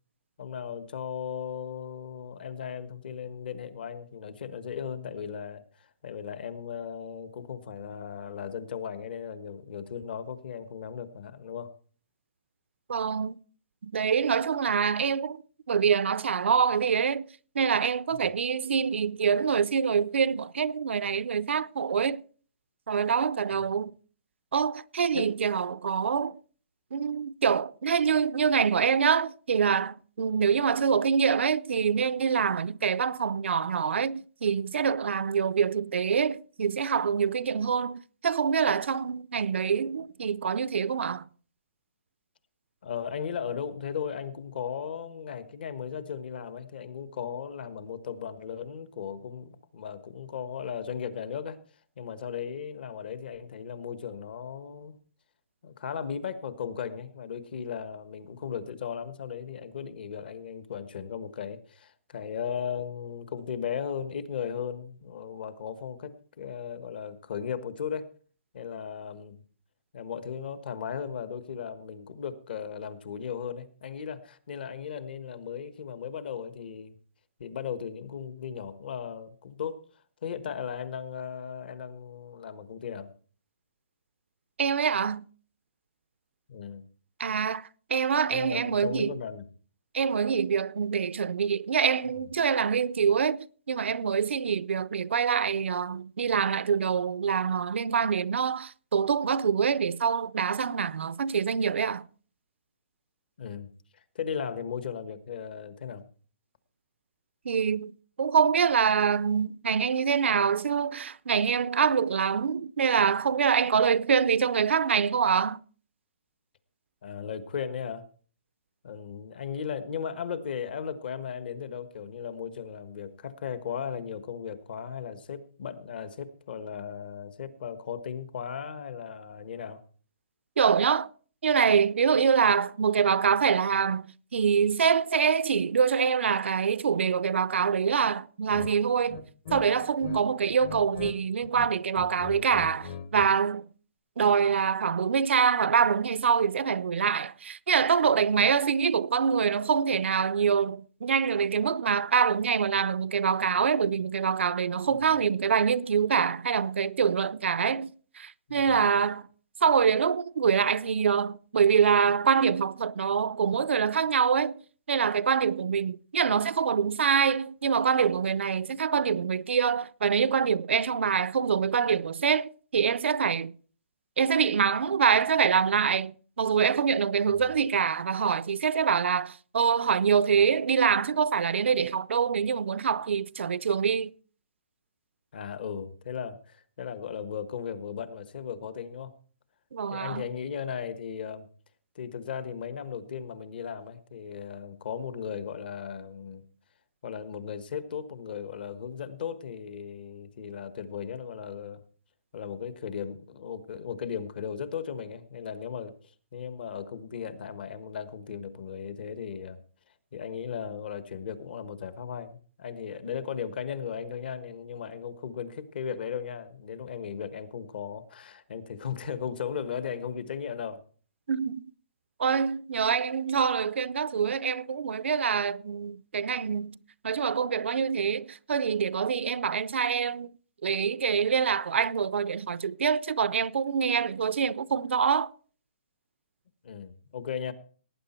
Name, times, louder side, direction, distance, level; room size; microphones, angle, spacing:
voice 1, 0.4-11.7 18.1-18.2 23.5-23.6 25.1-25.3 42.8-51.6 52.0-55.0 55.6-68.1 68.5-69.4 69.9-77.0 77.4-79.8 80.2-83.1 86.5-86.8 88.3-89.5 103.4-106.1 117.0-118.1 118.8-129.8 154.9-155.0 158.5-158.9 185.3-189.1 189.9-191.5 191.9-196.4 197.0-201.8 202.3-205.9 206.3-209.6 210.1-220.8 236.6-237.5, left 7 dB, 50° left, 1.3 m, -36 dB
voice 2, 12.9-13.4 13.8-15.4 15.7-17.3 17.5-22.2 22.9-23.9 24.5-26.4 26.9-41.2 84.6-85.3 87.2-89.1 89.9-102.1 107.4-115.6 130.6-131.1 131.4-139.2 139.5-143.7 144.2-159.3 159.6-164.5 164.9-173.6 174.2-184.1 189.7-190.2 221.3-221.7 222.2-230.3 230.6-235.3, right 6 dB, 70° right, 0.5 m, -25 dB
sound 1, 138.5-138.7 139.1-140.2 140.5-141.1 141.4-143.3, left 8 dB, 35° left, 1.0 m, -40 dB
18.5 x 9.1 x 4.4 m
hypercardioid pair, 170°, 7 cm